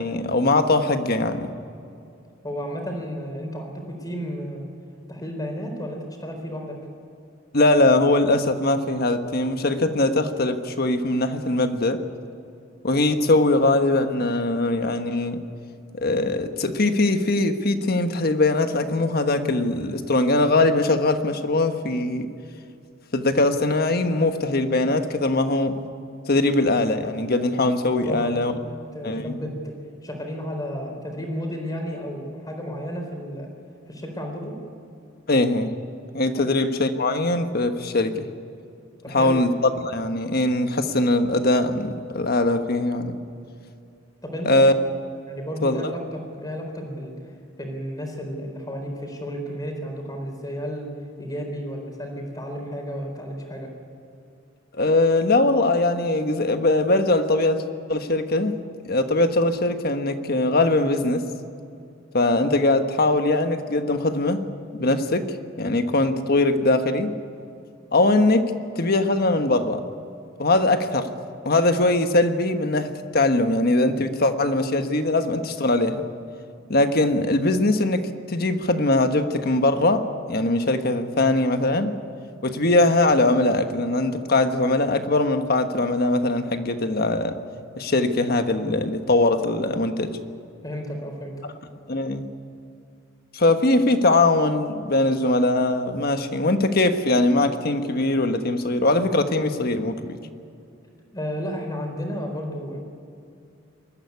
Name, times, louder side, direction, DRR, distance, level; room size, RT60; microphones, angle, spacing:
voice 1, 0.0-1.5 7.5-12.0 12.8-15.4 15.9-22.3 23.1-25.8 26.3-28.6 29.0-29.3 35.3-35.7 36.1-38.2 39.1-39.5 39.8-43.2 44.4-44.7 45.6-45.9 54.7-57.6 57.9-58.6 58.8-61.2 62.1-64.4 64.7-65.3 65.6-67.1 67.9-69.8 70.4-71.1 71.4-76.0 76.7-81.9 82.4-87.3 87.8-90.1 91.9-92.3 93.3-100.2, left 2 dB, 50° left, 7 dB, 1.3 m, -21 dB
voice 2, 2.4-4.6 5.1-6.8 28.0-29.8 30.0-33.5 33.9-34.5 36.4-36.5 39.0-39.4 44.2-44.6 45.3-46.0 46.4-47.1 47.6-50.9 51.2-53.7 90.6-91.4 101.1-102.8, equal, 20° left, 2 dB, 4.3 m, -32 dB
21.5 x 14.0 x 9.8 m, 2.5 s
head